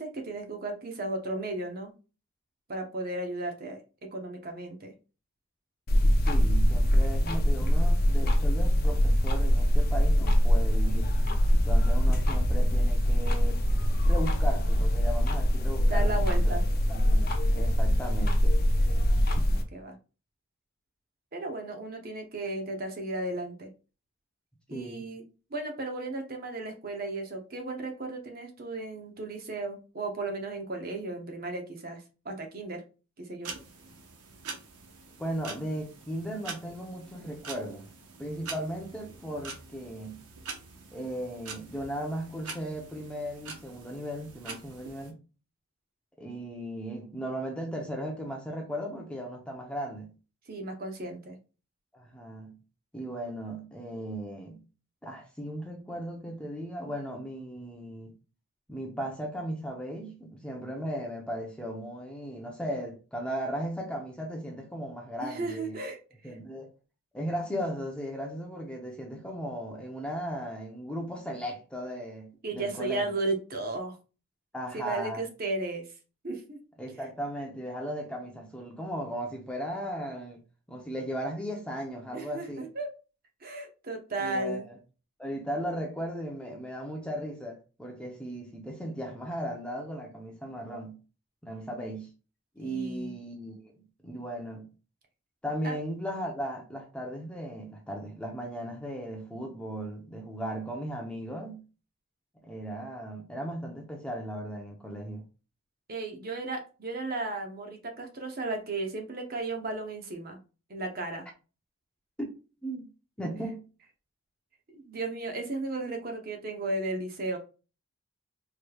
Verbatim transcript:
sé que tienes que buscar quizás otro medio, ¿no? Para poder ayudarte económicamente. Sí, siempre es lo que uno, de hecho los profesores en este país no puede vivir, entonces uno siempre tiene que rebuscarse, lo que llamamos aquí rebuscar. Dar la vuelta. Exactamente. Que va. Pero bueno, uno tiene que intentar seguir adelante. Sí. Y bueno, pero volviendo al tema de la escuela y eso, ¿qué buen recuerdo tienes tú en tu liceo? O por lo menos en colegio, en primaria quizás, o hasta kinder, qué sé yo. Bueno, de kinder no tengo muchos recuerdos, principalmente porque eh, yo nada más cursé primer y segundo nivel, primer y segundo nivel, y normalmente el tercero es el que más se recuerda porque ya uno está más grande. Sí, más consciente. Ajá, y bueno, eh, así un recuerdo que te diga, bueno, mi, mi pase a camisa beige siempre me, me pareció muy, no sé, cuando agarras esa camisa te sientes como más grande, te sientes- es gracioso, sí, es gracioso porque te sientes como en una, en un grupo selecto de, Y ya del soy colegio. adulto. Sí, más de que Ajá, ustedes. exactamente, y ves a los de camisa azul como, como si fueran, como si les llevaras diez años, algo así. Y Total. bueno, ahorita lo recuerdo y me, me da mucha risa, porque si, si te sentías más agrandado con la camisa marrón, la camisa beige. Sí. Y, y bueno, Ah, también las, la- las tardes de, las tardes, las mañanas de, de fútbol, de jugar con mis amigos, era, eran bastante especiales, la verdad, en el colegio. ey, yo era, yo era la morrita castrosa a la que siempre le caía un balón encima, en la cara. Dios mío, ese es el único recuerdo que yo tengo del liceo.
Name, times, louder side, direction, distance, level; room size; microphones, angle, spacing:
voice 1, 0.0-1.9 2.7-3.8 4.1-4.9 15.8-16.6 19.5-20.0 21.3-23.7 24.7-25.2 25.5-32.8 33.2-33.5 50.5-51.4 65.2-66.0 72.4-74.0 74.7-75.8 76.2-76.6 82.1-82.9 83.4-84.7 92.6-93.1 95.6-95.8 105.9-110.4 110.7-111.3 114.7-117.4, right 2 dB, 40° right, 0.8 m, -35 dB
sound 1, 5.9-19.6, equal, 45° left, 0.6 m, -23 dB
voice 2, 6.2-11.1 11.6-13.8 14.0-16.6 16.9-18.6 24.7-25.1 35.2-37.9 38.2-40.2 40.9-45.2 46.2-50.1 51.9-52.6 52.9-54.6 55.0-58.1 58.7-65.8 66.2-66.7 67.1-73.1 74.5-75.2 76.8-80.4 80.7-82.7 84.2-84.8 85.2-91.0 91.4-92.1 92.6-94.7 95.4-101.6 102.4-105.2 112.2-112.3 112.6-112.9 113.2-113.6, equal, 5° left, 0.7 m, -37 dB
sound 2, 33.4-45.1, right 4 dB, 90° right, 0.9 m, -45 dB
4.8 x 3.2 x 2.3 m
head